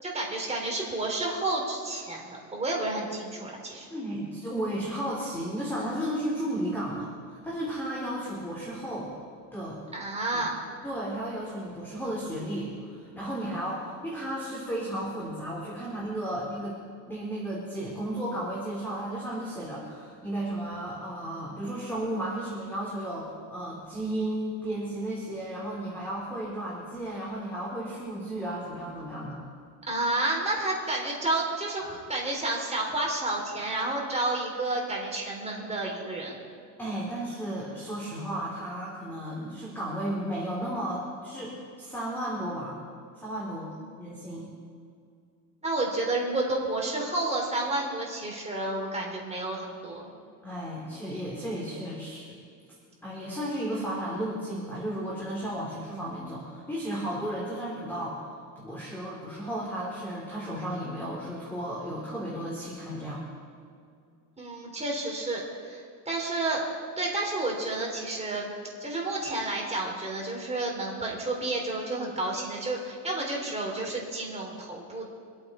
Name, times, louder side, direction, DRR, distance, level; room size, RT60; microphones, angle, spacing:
voice 1, 0.0-3.9 9.9-10.5 29.9-36.4 43.8-44.0 45.6-50.1 64.4-66.6 67.0-68.5 68.8-75.1, right 2 dB, 15° right, -2 dB, 4.0 m, -30 dB
voice 2, 3.9-9.1 9.5-9.8 10.3-10.4 10.8-16.8 17.1-29.4 36.8-42.7 43.1-43.7 44.0-44.5 50.4-52.4 53.0-63.2, right 1 dB, 5° left, -5 dB, 3.6 m, -34 dB
26.0 x 8.7 x 4.6 m, 2.4 s
cardioid pair, 115°, 44 cm